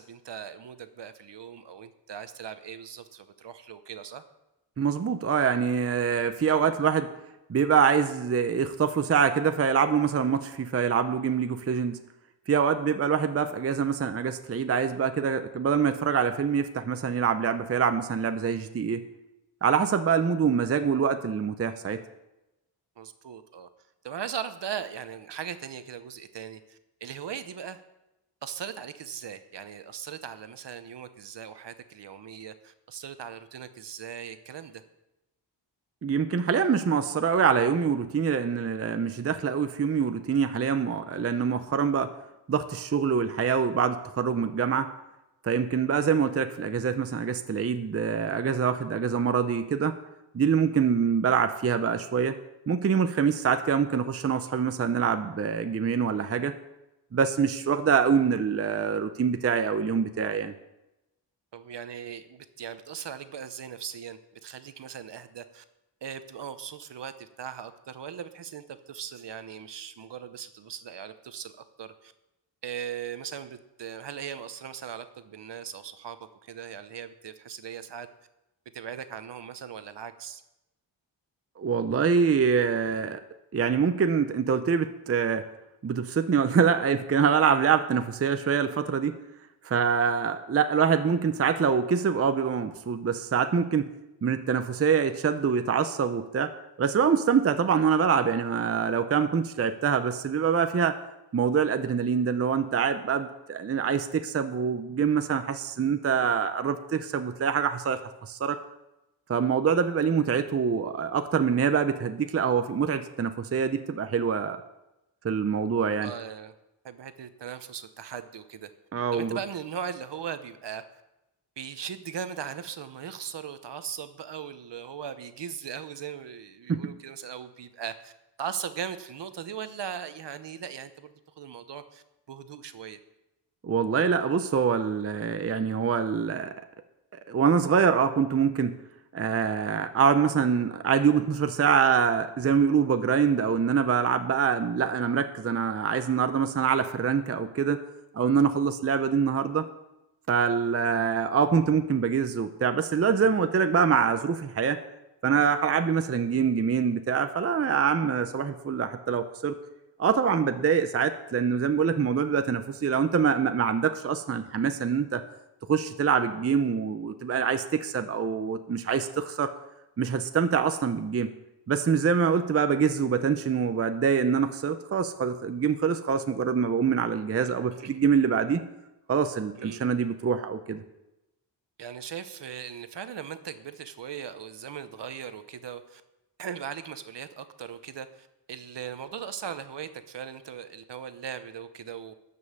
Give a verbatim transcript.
أنت مودك بقى في اليوم أو أنت عايز تلعب إيه بالضبط، فبتروح له وكده صح؟ مضبوط آه، يعني في أوقات الواحد بيبقى عايز يخطف له ساعة كده، فيلعب له مثلًا ماتش FIFA، يلعب له game League of Legends. في أوقات بيبقى الواحد بقى في أجازة مثلًا أجازة العيد عايز بقى كده بدل ما يتفرج على فيلم يفتح مثلًا يلعب لعبة، فيلعب مثلًا لعبة زي جي تي إيه، على حسب بقى الmood والمزاج والوقت المتاح ساعتها. مضبوط آه. طب أنا عايز أعرف بقى يعني حاجة تانية كده، جزء تاني، الهواية دي بقى أثّرت عليك إزاي؟ يعني أثّرت على مثلًا يومك إزاي وحياتك اليومية، أثّرت على روتينك إزاي، الكلام ده؟ يمكن حاليًا مش مأثّرة أوي على يومي وروتيني، لإن مش داخلة أوي في يومي وروتيني حاليًا م لإن مؤخرًا بقى ضغط الشغل والحياة وبعد التخرُّج من الجامعة، فيمكن بقى زي ما قُلت لك في الأجازات مثلًا أجازة العيد، آه، أجازة واخد أجازة مرضي كده، دي اللي ممكن بالعب فيها بقى شوية. ممكن يوم الخميس ساعات كده ممكن أخُش أنا وأصحابي مثلًا نلعب آه، جيمين والّا حاجة، بس مش واخدة أوي من الروتين بتاعي أو اليوم بتاعي يعني. طب يعني بت يعني بتأثّر عليك بقى إزاي نفسيًا؟ بتخلّيك مثلًا أهدى، آآ بتبقى مبسوط في الوقت بتاعها أكتر والّا بتحس إن أنت بتفصل يعني مش مجرّد بس بتتبسط لأ، يعني بتفصل أكتر؟ آآ مثلًا بت هل هي مأثّرة مثلًا على علاقتك بالناس أو صحابك وكده، يعني اللي هي بت بتحس إن هي ساعات بتبعدك عنّهم مثلًا والّا العكس؟ والله آه، يعني ممكن أنت أنت قُلت لي بت بتبسطني والّا لأ، يمكن أنا بالعب لِعَب تنافسية شوية الفترة دي، فلأ الواحد ممكن ساعات لو كسب آه بيبقى مبسوط، بس ساعات ممكن من التنافسية يتشد ويتعصب وبتاع، بس بابقى مستمتع طبعًا وأنا بالعب يعني ما لو كده ما كنتش لعبتها، بس بيبقى بقى فيها موضوع الأدرينالين ده، اللي هو أنت قاعد بقى بت عايز تكسب والgame مثلًا حاسس إن أنت قرّبت تكسب وتلاقي حاجة حصلت هتخسّرك. فالموضوع ده بيبقى ليه متعته أكتر من إن هي بقى بتهدّيك، لأ هو في متعة التنافسية دي بتبقى حلوة في الموضوع يعني. آه، باحب حتّة التنافس والتحدّي وكده. آه طب أنت بقى وب من النوع اللي هو بيبقى بيشِد جامد على نَفْسه لمّا يخسر ويتعصّب بقى واللي هو بيجِز أوي زي ما بي بيقولوا كده مثلًا أو بيبقى متعصّب جامد في النقطة دي والّا يعني لأ، يعني أنت برضه بتاخُد الموضوع بهدوء شوية؟ والله لأ بُص هو ال يعني هو ال وأنا صغير آه كنت ممكن آآ أقعد مثلًا قاعد يوم اتناشر ساعة زي ما بيقولوا باgrind أو إن أنا بالعب بقى لأ أنا مركّز أنا عايز النهارده مثلًا أعلى في الrank أو كده، أو إن أنا أخلّص اللعبة دي النهارده. فال آه كنت ممكن باجِز وبتاع، بس دلوقتي زي ما قُلت لك بقى مع ظروف الحياة، فأنا هالعب لي مثلًا جيم، جيمين بتاع، فلا يا عم صباح الفل حتى لو خسرت. آه طبعًا باتضايق ساعات لإنه زي ما باقول لك الموضوع بيبقى تنافسي، لو أنت ما ما ما عندكش أصلًا الحماسة إن أنت تخش تلعب الجيم وتبقى عايز تكسب أو مش عايز تخسر، مش هتستمتع أصلًا بالجيم. بس مش زي ما قُلت بقى باجِز وباتنشن وباتضايق إن أنا خسرت، خلاص خلاص الجيم خلص، خلاص مجرد ما باقوم من على الجهاز أو بابتدي الجيم اللي بعديه، خلاص إمم. التنشنة دي بتروح أو كده. يعني شايف إن فعلًا لمّا أنت كبرت شوية أو الزمن اتغيّر وكده بيبقى عليك مسؤوليات أكتر وكده، الموضوع ده أثّر على هوايتك فعلًا أنت اللي هو اللعب ده وكده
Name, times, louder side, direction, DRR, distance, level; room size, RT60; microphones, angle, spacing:
voice 1, 0.0-4.2 23.0-23.7 24.0-27.8 28.4-34.8 61.5-65.6 66.0-71.5 71.8-72.1 72.6-76.2 76.4-78.1 78.7-80.4 116.0-116.5 116.8-118.7 119.1-120.8 121.6-128.1 128.4-133.0 177.3-177.5 177.8-178.0 179.5-179.8 181.8-186.0 186.4-192.1, right 8 dB, 65° right, 11 dB, 0.9 m, -39 dB
voice 2, 4.8-7.1 7.5-12.0 12.5-19.0 19.6-22.0 36.0-42.1 42.5-44.9 45.4-50.0 50.3-52.4 52.7-56.5 57.1-60.5 81.6-83.2 83.5-85.5 85.8-89.2 89.6-93.9 94.2-96.5 96.8-101.0 101.3-108.6 109.3-114.6 115.2-116.1 118.9-119.4 126.7-126.9 133.6-136.5 137.3-138.8 139.1-147.8 148.1-149.7 150.3-154.8 155.2-159.5 160.0-165.2 165.7-169.5 170.0-171.3 171.7-178.6 179.1-180.8, right 6 dB, 30° right, 9 dB, 0.5 m, -25 dB
13.0 x 5.5 x 6.8 m, 0.94 s
wide cardioid pair, 130°, 46 cm